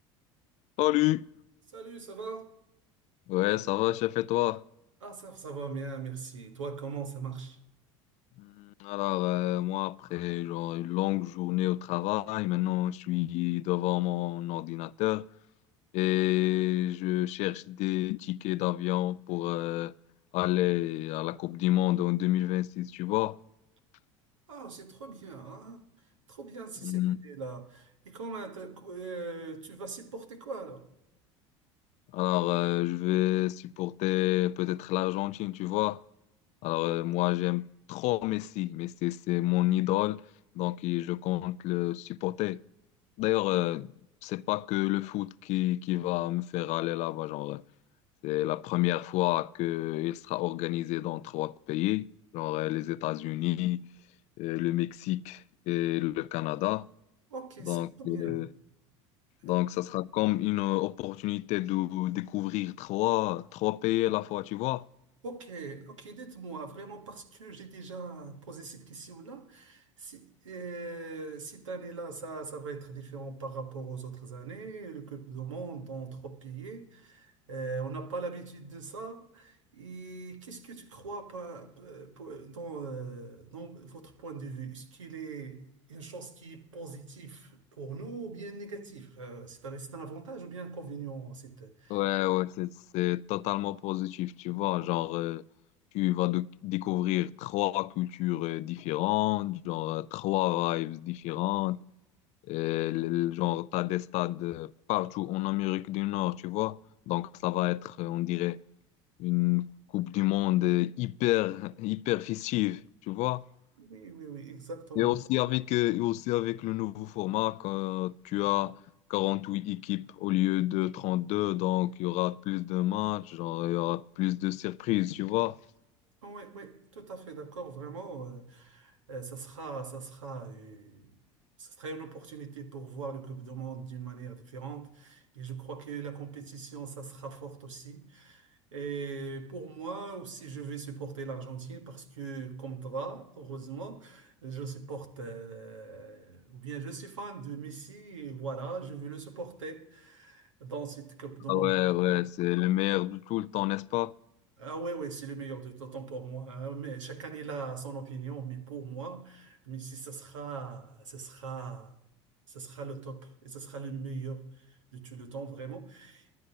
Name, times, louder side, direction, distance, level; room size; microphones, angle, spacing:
voice 1, 0.8-1.2 3.3-4.6 8.4-15.2 15.9-19.9 20.3-23.4 26.8-27.2 32.1-36.0 36.6-40.2 40.6-42.6 43.2-43.9 44.2-47.6 48.2-52.1 52.3-53.8 54.4-56.9 57.6-58.5 59.4-64.9 91.9-95.4 95.9-101.8 102.5-106.8 107.1-108.6 109.2-109.7 109.9-113.4 115.0-118.8 119.1-125.6 151.5-154.1, left 17 dB, 45° left, 0.4 m, -29 dB
voice 2, 1.7-2.5 5.0-7.6 24.5-25.9 26.3-30.8 57.3-58.4 65.2-92.0 113.8-115.1 126.2-131.2 131.6-151.9 154.6-161.9 162.5-166.4, right 4 dB, 80° right, 1.4 m, -41 dB
23.0 x 9.6 x 2.8 m
hypercardioid pair, 75°, 16 cm